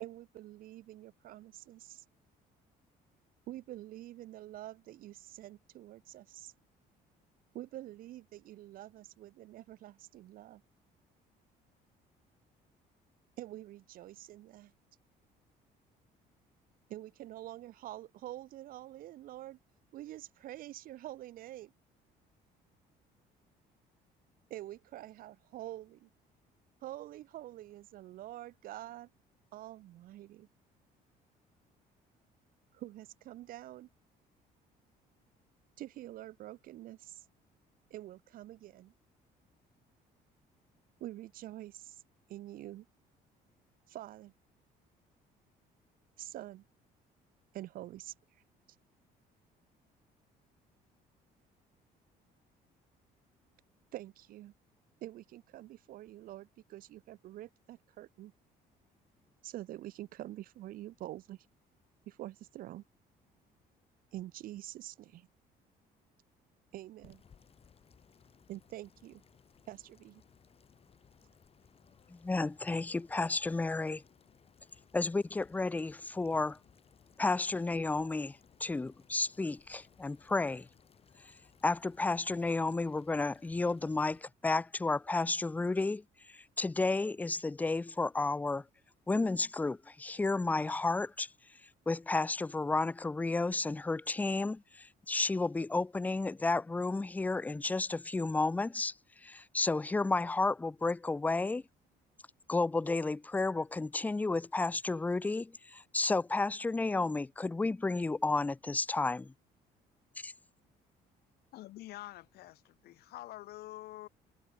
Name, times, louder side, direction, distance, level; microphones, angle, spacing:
voice 1, 0.0-2.0 3.5-6.5 7.5-10.6 13.4-14.7 16.9-19.6 19.9-21.7 24.5-26.1 26.8-29.1 29.5-30.5 32.7-33.9 35.8-37.2 37.9-38.9 41.0-42.0 42.3-42.9 43.9-44.3 46.2-46.6 47.5-48.1 53.9-54.5 55.0-58.3 59.4-61.5 62.1-62.8 64.1-65.3 66.7-67.2 68.5-69.2 69.7-70.2, right 14 dB, 60° right, 0.4 m, -46 dB
sound 1, 66.8-84.2, left 7 dB, 35° left, 1.7 m, -63 dB
voice 2, 72.1-74.0 74.9-76.6 77.2-80.7 81.6-86.0 86.3-88.6 89.1-91.3 91.9-98.9 99.2-101.6 102.5-109.3 110.2-110.3, left 3 dB, 10° left, 0.4 m, -32 dB
voice 3, 111.5-114.1, left 16 dB, 70° left, 0.6 m, -47 dB
cardioid pair, 110°, 17 cm